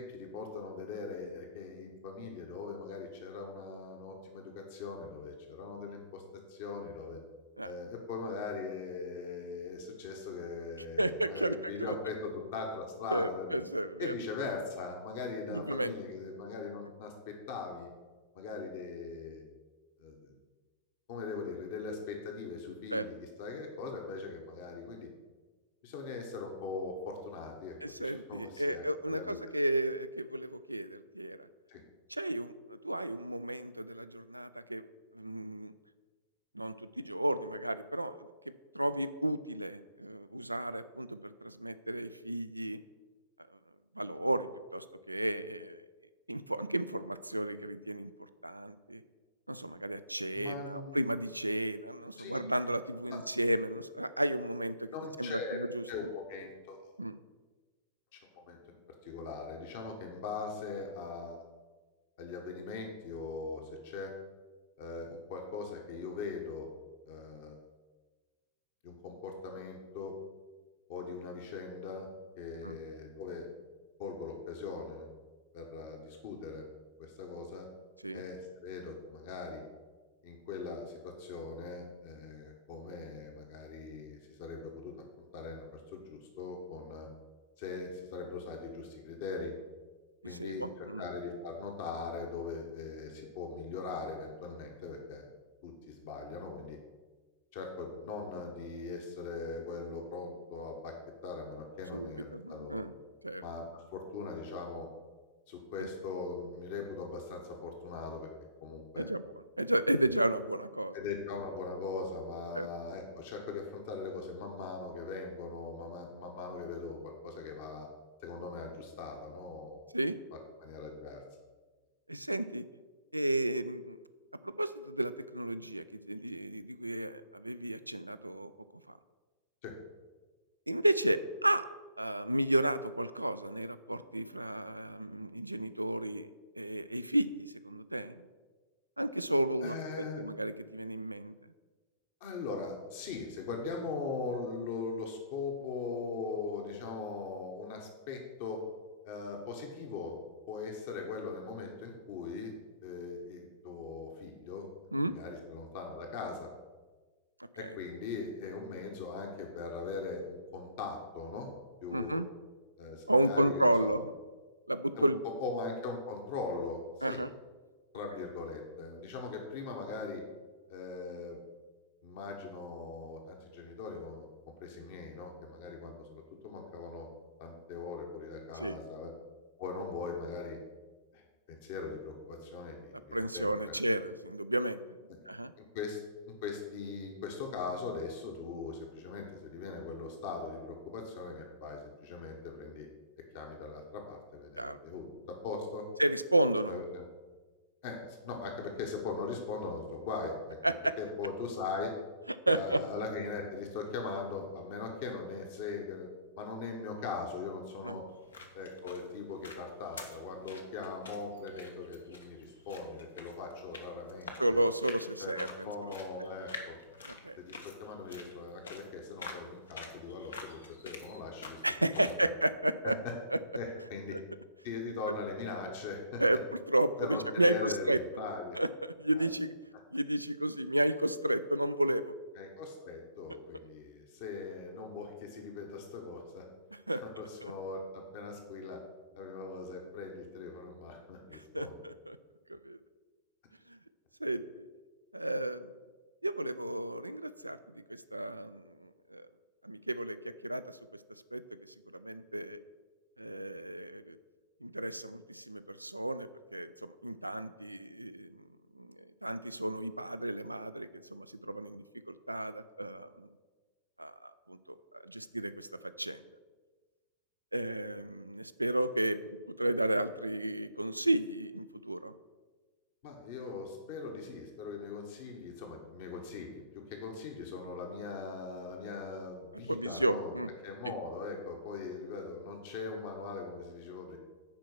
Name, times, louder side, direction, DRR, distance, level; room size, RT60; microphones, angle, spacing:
voice 1, 0.0-6.2 6.5-7.2 7.6-13.6 14.0-17.9 18.3-19.4 20.0-20.4 21.1-25.1 25.8-29.4 31.7-31.8 50.3-51.0 52.2-52.4 53.1-53.2 54.9-55.6 55.9-56.9 58.1-58.6 59.0-61.4 62.2-64.1 64.8-66.7 67.0-67.6 68.8-70.1 70.9-72.1 72.4-73.5 74.0-75.1 75.5-76.7 77.0-77.7 78.1-79.6 80.2-87.1 87.6-89.5 90.2-95.3 95.6-96.8 97.5-100.9 101.2-103.0 103.4-104.9 105.5-108.3 108.6-109.1 109.9-110.1 110.9-117.9 118.2-119.8 120.6-121.2 129.6-129.7 139.6-140.3 142.2-148.6 149.0-150.2 150.5-152.5 152.8-154.7 155.1-156.5 157.5-161.5 161.8-162.2 162.8-163.9 165.0-165.1 165.4-167.2 167.9-170.2 170.7-171.4 172.0-174.3 174.6-177.1 177.4-179.1 179.6-180.6 181.1-183.7 185.6-186.0 186.3-192.9 193.3-195.9 196.7-197.0 197.8-202.0 202.5-206.1 206.4-208.1 208.5-214.6 215.2-216.8 217.4-221.7 222.0-222.1 222.8-223.1 223.5-224.2 224.6-226.2 227.0-228.6 229.1-229.3 232.4-236.5 236.9-238.8 239.1-241.8 273.0-280.3 280.6-284.2, left 4 dB, 50° left, 2 dB, 1.3 m, -40 dB
voice 2, 11.0-11.9 13.1-14.1 15.5-15.9 22.9-23.1 27.8-31.5 32.1-34.8 35.1-35.7 36.5-38.3 38.7-42.8 43.9-45.8 46.3-48.1 48.4-49.0 49.5-54.9 55.2-56.1 57.0-57.2 72.6-72.8 78.0-78.2 90.2-91.0 101.9-102.9 103.2-103.4 109.0-109.2 109.6-111.0 112.5-112.7 119.9-120.2 122.1-122.6 123.1-124.0 124.4-128.5 130.7-131.6 132.0-136.3 136.6-138.2 139.0-141.5 154.9-155.1 161.9-162.3 163.1-164.1 164.7-165.2 167.0-167.3 178.6-178.8 183.1-185.0 185.3-185.5 194.6-194.8 196.0-196.8 200.6-200.9 202.5-202.8 207.8-208.0 214.4-215.7 216.2-216.3 217.1-217.4 221.6-223.0 223.3-223.4 226.2-226.4 226.7-228.0 228.6-229.5 229.9-232.1 236.9-237.0 237.4-237.5 241.3-242.2 242.5-242.8 243.7-243.8 244.2-244.7 245.1-245.7 246.2-249.3 249.6-250.8 251.3-251.4 251.9-252.6 253.2-254.2 254.6-258.5 258.7-263.3 264.0-264.6 264.9-265.7 266.0-266.2 267.5-272.1 279.7-280.5 280.9-281.0, right 1 dB, 85° right, 13 dB, 0.4 m, -32 dB
sound 1, 208.1-222.2, left 4 dB, 70° left, 1.1 m, -49 dB
10.0 x 4.7 x 6.2 m, 1.3 s
figure-of-eight pair, 90°, 0 cm